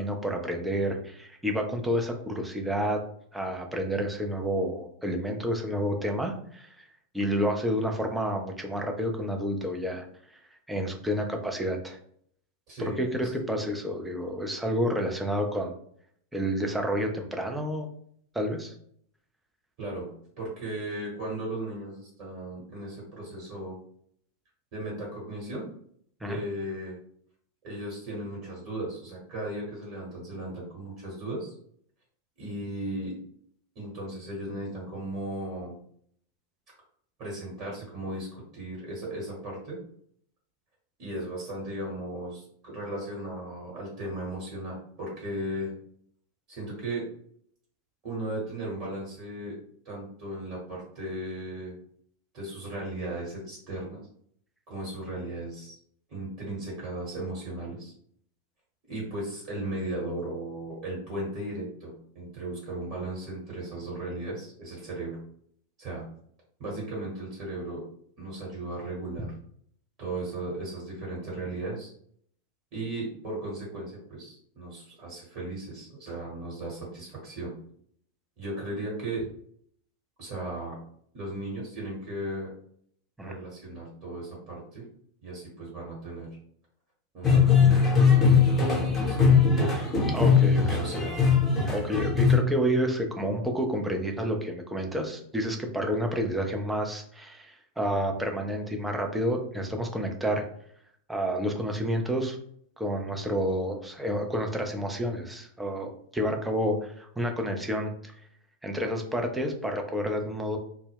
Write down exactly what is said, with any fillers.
¿no? Por aprender, y va con toda esa curiosidad a aprender ese nuevo elemento, ese nuevo tema, y lo hace de una forma mucho más rápido que un adulto ya en su plena capacidad. ¿Por qué Sí, crees que pasa eso? Digo, ¿es algo relacionado con el desarrollo temprano, tal vez? claro, porque cuando los niños están en ese proceso de metacognición, Ujú, eh, ellos tienen muchas dudas, o sea, cada día que se levantan, se levantan con muchas dudas y entonces ellos necesitan como presentarse, como discutir esa, esa parte y es bastante, digamos, relacionado al tema emocional, porque siento que uno debe tener un balance tanto en la parte de sus realidades externas como en sus realidades intrínsecas emocionales. Y pues el mediador o el puente directo entre buscar un balance entre esas dos realidades es el cerebro. O sea, básicamente el cerebro nos ayuda a regular todas esa- esas diferentes realidades y por consecuencia pues nos hace felices, o sea, nos da satisfacción. Yo creería que, o sea, los niños tienen que ujú. relacionar toda esa parte y así pues van a tener un balance entre esa parte realmente Ok, ok. emocional. Ok, ok, creo que voy este, como un poco comprendiendo lo que me comentas. Dices que para un aprendizaje más ah, permanente y más rápido necesitamos conectar ah, los conocimientos con nuestros, eh, con nuestras emociones, o llevar a cabo una conexión entre esas partes para poder dar un modo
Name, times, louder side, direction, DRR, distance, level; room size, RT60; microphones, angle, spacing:
voice 1, 0.0-3.0 3.3-6.8 7.1-10.1 10.7-12.0 12.8-15.8 16.3-17.9 18.3-18.7 26.2-26.4 83.2-83.3 90.1-90.8 91.7-100.5 101.1-102.4 102.8-108.1 108.6-110.6, equal, 5° right, 2 dB, 0.4 m, -29 dB
voice 2, 12.7-13.3 19.8-20.1 20.4-23.8 24.7-25.6 26.3-27.0 27.6-31.5 32.4-33.1 33.7-35.7 37.2-39.8 41.0-45.7 46.5-47.0 48.0-49.5 49.8-51.7 52.3-54.0 54.7-55.7 56.1-57.9 58.9-65.2 65.8-66.1 66.6-67.8 68.2-69.3 70.0-71.9 72.7-77.5 78.4-79.2 80.2-80.8 81.1-82.5 83.2-84.8 85.2-86.3 87.1-89.4 89.9-91.1, right 1 dB, 40° right, -4 dB, 1.1 m, -36 dB
sound 1, 87.2-92.4, left 6 dB, 20° left, 0.8 m, -21 dB
2.1 x 2.1 x 3.4 m, 0.63 s
figure-of-eight pair, 90°, 0 cm